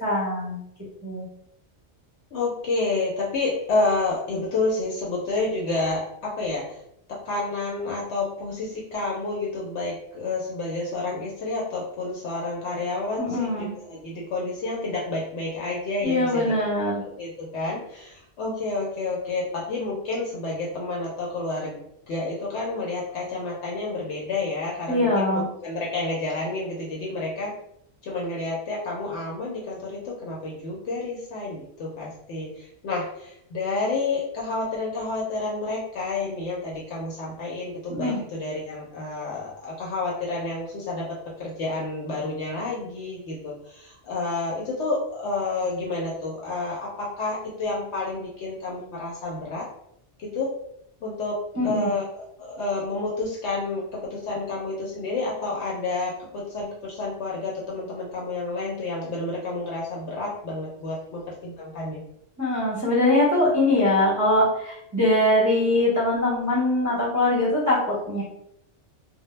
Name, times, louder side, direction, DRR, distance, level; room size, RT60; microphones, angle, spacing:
voice 1, 0.0-0.6 1.0-1.3 13.2-13.7 16.0-17.0 24.9-25.5 37.9-38.2 51.5-51.9 62.4-68.2, left 1 dB, 20° right, -7 dB, 0.6 m, -22 dB
voice 2, 2.3-6.8 7.1-16.5 17.2-21.8 22.1-27.5 28.0-41.1 41.4-49.6 50.2-50.5 51.0-51.3 51.6-62.0, left 3 dB, 75° left, -3 dB, 0.8 m, -29 dB
2.1 x 2.0 x 3.0 m, 0.75 s
omnidirectional pair, 1.2 m